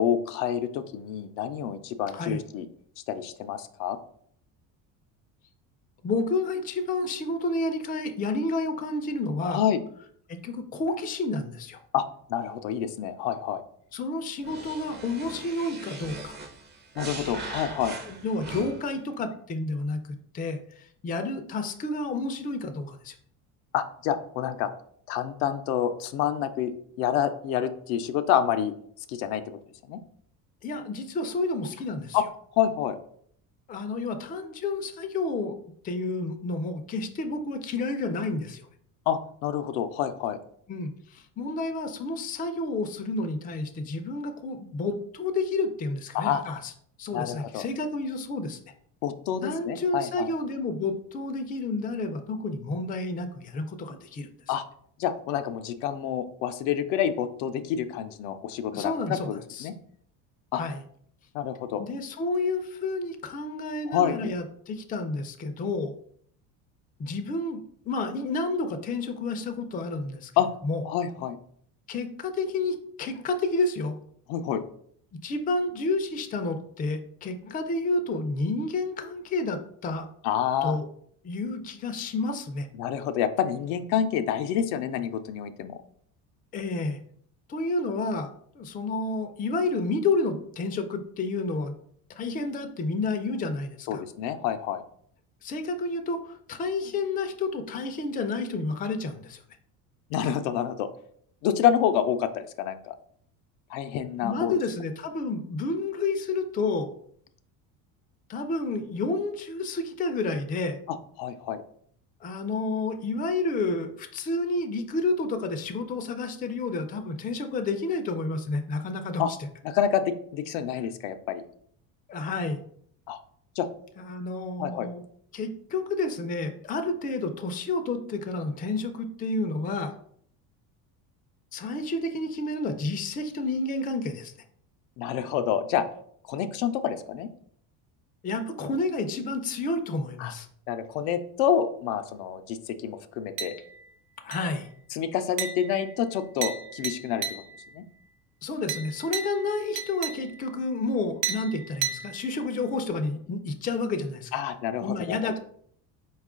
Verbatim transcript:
を変えるときに何を一番重はい。視したりしてますか？僕が一番仕事でやりがいやりがいを感じるのは、はい。結局好奇心なんですよ。あ、なるほど、いいですね。はいはい。その仕事が面白いかどうか。なるほど。はいはい。要は業界とかっていうんではなくって、やるタスクが面白いかどうかですよ。あ、じゃあ、もうなんか、淡々とつまんなくやらやるっていう仕事はあまり好きじゃないってことですよね？いや、実はそういうのも好きなんであ、すよ。はいはい。あの、要は単純作業っていうのも決して僕は嫌いじゃないんですよね。あ、なるほど。はいはい。うん。問題はその作業をするのに対して自分がこう没頭できるっていうんですかね。あ、あ、そうですね。なるほど。正確に言うとそうですね。没頭ですね。単純はいはい。作業でも没頭できるんであれば、特に問題なくやることができるんですよね。あ、じゃあ、もうなんかもう時間も忘れるくらい没頭できる感じのお仕事だそうなんですそうったらってこなんです。とですね。あ、はい。なるほど。で、そういう風に考えながらはい。やってきたんですけど、自分まあ、い何度か転職はしたことあるんですけれどあ、も、はいはい。結果的に結果的ですよ。はいはい。一番重視したのって、結果で言うと人間関係だったああ、という気がしますね。なるほど。やっぱ人間関係大事ですよね、何事においても。ええ。というのは、その、いわゆるミドルの転職っていうのは大変だってみんな言うじゃないですか。そうですね。はいはい。正確に言うと、大変な人と大変じゃない人に分かれちゃうんですよね。なるほどなるほど。どちらの方が多かったですか？なんか、大変な方ですか？まずですね、多分分類すると、多分よんじゅう過ぎたぐらいで、あ、はいはい。あの、いわゆる普通にリクルートとかで仕事を探してるようでは、多分転職ができないと思いますね。なかなかどうしあ、て。なかなかでできそうにないですか？やっぱり。はい。あ、じゃああはいはい。の、結局ですね、ある程度年を取ってからの転職っていうのは、最終的に決めるのは実績と人間関係ですね。なるほど。じゃあ、コネクションとかですかね？やっぱコネが一番強いと思いまあ、す。なるコネと、まあ、その実績も含めて、はい。積み重ねてないとちょっと厳しくなるってことですよね。そうですね。それがない人は結局もう、なんて言ったらいいんですか、就職情報誌とかに行っちゃうわけじゃないですか。ああ、なるほ今嫌だどなるほど。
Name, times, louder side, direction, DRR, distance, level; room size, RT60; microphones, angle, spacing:
voice 1, 0.0-2.7 3.1-4.0 9.4-9.8 11.9-12.0 12.3-13.6 17.0-18.0 23.7-24.7 25.1-28.7 29.1-29.6 29.9-30.0 32.1-32.2 32.6-33.0 39.1-40.4 46.1-46.4 47.1-47.7 49.0-50.3 54.5-54.6 55.0-58.9 59.3-59.7 60.5-60.6 61.3-61.8 63.9-64.2 70.4-70.5 70.8-71.4 74.3-74.6 80.2-80.8 82.7-85.8 93.9-94.8 100.1-100.9 101.4-102.9 103.7-104.5 110.9-111.6 119.2-119.3 119.6-121.4 123.1-123.2 123.6-123.7 124.6-124.9 135.0-135.8 136.3-137.3 140.2-140.3 140.7-143.5 144.9-147.4 147.7-147.8 154.3-155.3, left 9 dB, 80° left, 8 dB, 0.5 m, -28 dB
voice 2, 6.0-9.6 10.3-11.8 13.9-16.4 18.1-23.1 30.6-32.2 33.7-35.6 35.8-38.7 40.7-46.7 47.0-48.6 49.4-54.5 58.7-59.7 60.5-60.8 61.8-65.9 67.0-70.3 70.6-70.8 71.9-74.0 75.2-80.1 80.6-80.9 81.2-82.7 86.5-87.0 87.5-88.3 88.6-91.7 92.2-94.0 95.4-99.4 104.2-106.9 108.3-110.8 112.2-119.5 122.1-122.6 124.0-125.0 125.3-129.9 131.5-134.3 138.2-140.5 144.2-144.7 148.4-154.4 154.8-155.4, left 3 dB, 20° left, 6 dB, 0.4 m, -30 dB
sound 1, 14.4-19.0, right 3 dB, 25° right, 0.6 m, -40 dB
sound 2, 143.4-143.9 144.3-144.7 145.4-147.8 148.7-150.6 151.2-152.7, right 7 dB, 90° right, 0.7 m, -35 dB
4.2 x 2.4 x 3.6 m, 0.63 s
supercardioid pair, 100°, 42 cm